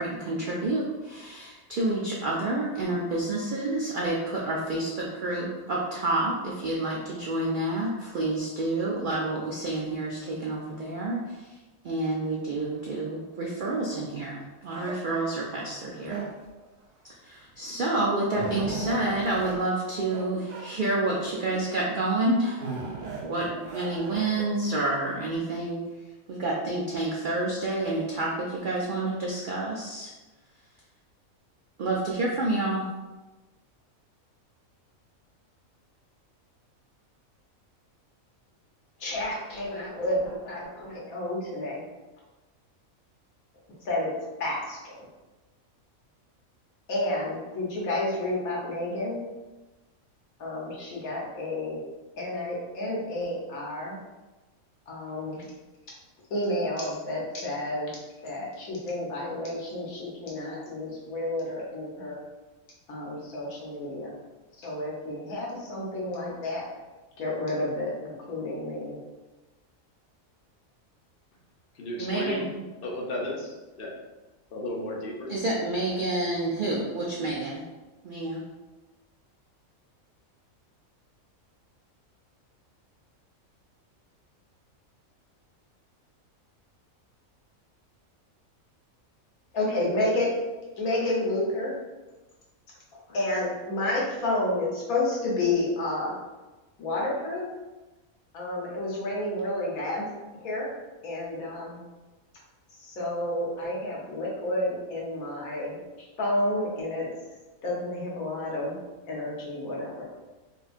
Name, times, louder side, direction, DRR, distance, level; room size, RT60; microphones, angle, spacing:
voice 1, 0.0-11.5 11.8-16.2 17.2-22.6 23.2-25.8 26.3-30.1 31.8-32.9 72.0-72.4 75.3-77.6 78.0-78.4, right 2 dB, 70° right, -4 dB, 0.5 m, -29 dB
sound 1, 14.7-15.0 16.0-16.6 17.6-17.7 18.0-19.6 20.1-20.2 20.5-20.6 21.3-21.8 22.6-24.5, right 4 dB, 55° right, 0.8 m, -36 dB
voice 2, 39.0-41.8 43.8-45.1 46.9-49.2 50.4-51.8 52.2-54.0 54.9-55.4 56.3-57.9 58.2-62.2 62.9-64.1 64.6-66.7 67.2-69.0 89.5-90.3 90.8-91.7 93.1-96.1 96.8-97.5 98.3-100.0 100.4-100.7 101.0-101.8 102.8-105.8 106.2-107.1 107.6-108.8 109.1-110.1, left 1 dB, 80° left, -4 dB, 1.4 m, -30 dB
voice 3, 71.7-72.4 72.8-73.9 74.5-75.3, left 1 dB, 50° left, -2 dB, 0.7 m, -33 dB
4.3 x 2.4 x 2.5 m, 1.1 s
omnidirectional pair, 1.5 m